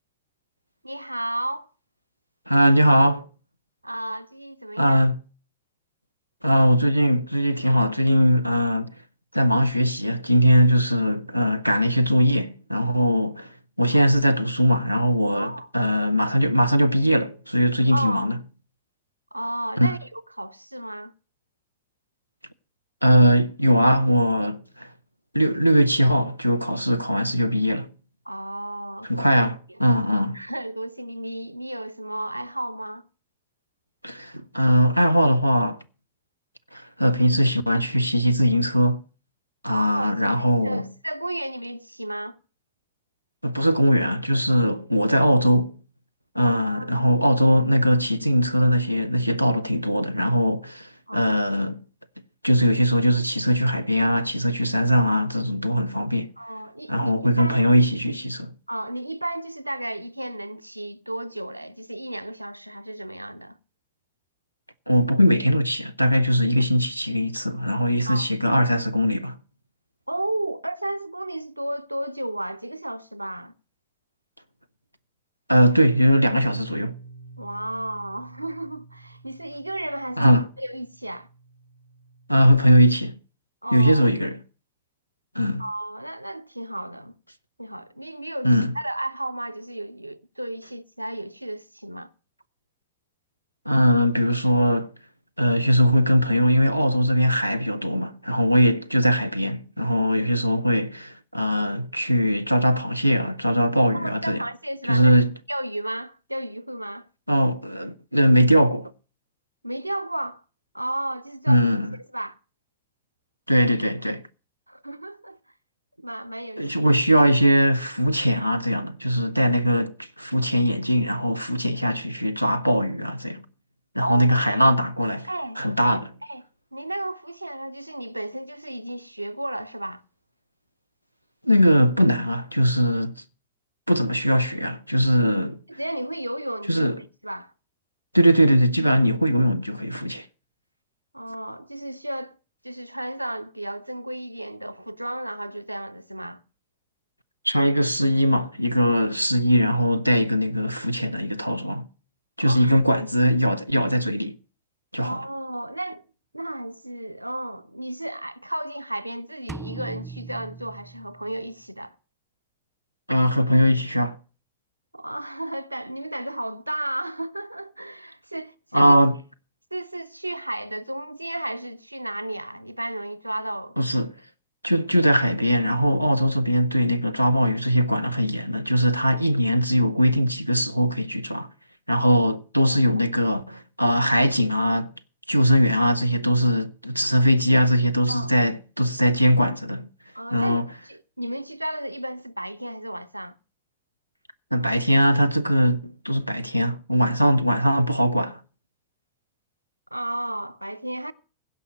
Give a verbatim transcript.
你好，啊，你好。啊，最近怎么样？嗯呃，我最近最近挺好，最近嗯、呃在忙学习，今天就是呃赶了一些作业，然后我现在是在读书嘛，然后我哦呃马上就马上就毕业了，所以最近挺忙哦的。哦，那你嗯，有考试吗？呃，有啊，我六六月七号就考试，考完试就毕业了，哦，很快啊。嗯嗯。恭喜你！你你有什么爱好吗？嗯，爱好的话，呃，平时喜欢去骑骑自行车啊，然呃，后是在公园里面骑吗？呃不是公园啊，就是我在澳洲。嗯，然后澳洲那个骑自行车的那些那些道路挺多的，然后哦呃，就是有些时候就是骑车去海边啊，骑车去山上啊，这种都很方便，哦，你然后会跟你一般朋友一起去骑车。哦，你一般就是大概一天能骑多久嘞？就是一两个小时还是怎么样的？我不会每天都骑啊，大概就是一个星期骑个一次吧，然后一次骑个二三十公里吧。哦，二三十公里是多多久啊？几个小时吧？呃，对，也就两个小时左右。哇，你是一个人吗？还是和朋嗯，友一起啊？呃，和朋友一起，有些时候哦。一个人。嗯哦，那那挺好的，挺好的。你你有其他嗯。的爱好吗？就是有有做一些其他有趣的事情吗？嗯，比如说，呃，有些时候会跟朋友，因为澳洲这边海比较多嘛，然后我也就在海边，然后有些时候会，呃，去抓抓螃蟹啊，抓抓鲍鱼啊，这样，钓螃蟹是吗？就是钓鱼吗？钓鱼会吗？哦，呃，那没钓过。没钓过。哦，就是抓螃蟹嗯，是吧？对对对对。蛮蛮有趣。就会需要一些浮潜啊，这样的，就是戴那个浮潜眼镜，然后浮潜下去去抓鲍鱼啊，这样，然后那个海浪打过来哎很大的。哎，你那个浮潜呢，就是你本身就是已经学过了是吧？那个不难啊，就是不怎么需要学啊，就是只要你会游泳就可以就是是吧？对对对对对，基本上你会游泳你就可以浮潜。哦，就是需要就是穿上比较正规一点的服装，然后就这样子是吗？穿一个湿衣嘛，一个湿衣，然后带一个那个浮潜的一个套装，就是一哦根管子咬在咬在嘴里就好了。哦，那那还是哦，你是爱靠近海边自己一个人去这样做，还是和朋友一起的？啊、和朋友一起去啊。哇，胆你们胆子好大啊！是是是啊、是是去海的中间还是去哪里啊？一般容易抓到。不是，就就在海边，然后澳洲这边对那个抓鲍鱼这些管得很严的，就是它一年只有规定几个时候可以去抓，然后都是有那个呃海警啊、救生员啊，这些都是直升飞机啊，这些都是哦在都是在监管着的。哦，那你们然后去你们去抓的时候一般是白天还是晚上？那白天啊，它这个都是白天啊，晚上晚上不好管。哦，白天还。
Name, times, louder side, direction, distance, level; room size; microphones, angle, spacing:
voice 1, 0.8-1.7 3.8-5.0 13.9-14.0 15.3-15.7 17.9-18.3 19.3-21.1 28.3-29.3 30.3-33.0 39.7-42.4 46.4-46.9 51.1-51.4 56.4-57.6 58.7-63.6 68.1-68.3 70.1-73.5 77.4-81.3 83.6-84.0 85.6-87.1 87.6-92.1 103.9-105.2 105.5-107.1 109.6-110.4 110.7-111.6 112.1-112.4 114.7-115.4 116.0-116.7 124.0-124.4 125.3-126.5 126.7-130.0 135.8-137.5 141.1-142.4 142.6-146.4 152.4-152.8 155.0-156.0 156.3-161.9 164.9-168.9 169.7-173.8 182.6-182.8 188.1-188.3 190.1-193.4 199.9-201.1, right 1 dB, 85° right, 0.5 m, -33 dB
voice 2, 2.5-3.2 4.8-5.2 6.4-8.9 9.3-13.5 13.8-18.4 19.8-19.9 23.0-24.9 25.3-27.9 29.1-30.4 34.0-35.8 36.7-39.0 39.6-40.9 43.4-45.8 46.4-51.8 52.4-56.3 56.9-58.5 64.9-69.4 75.5-76.9 80.2-80.4 82.3-83.1 83.7-84.4 85.3-85.6 88.4-88.7 93.7-94.9 95.4-104.4 104.9-105.3 107.3-108.9 111.5-111.9 113.5-114.2 116.6-123.4 123.9-125.3 125.6-126.1 131.4-133.1 133.9-135.6 136.7-137.0 138.1-140.2 147.4-151.9 152.4-154.3 154.9-155.2 163.1-164.2 168.7-169.2 173.8-174.1 174.6-181.5 181.9-184.9 185.3-189.9 190.3-190.7 194.5-198.4, equal, 90° left, 0.6 m, -20 dB
Bass guitar, 76.5-82.7, right 3 dB, 55° left, 4.1 m, -48 dB
sound 1, 159.5-161.5, right 4 dB, 15° right, 0.5 m, -39 dB
16.0 x 5.5 x 7.6 m
figure-of-eight pair, 90°, 0 cm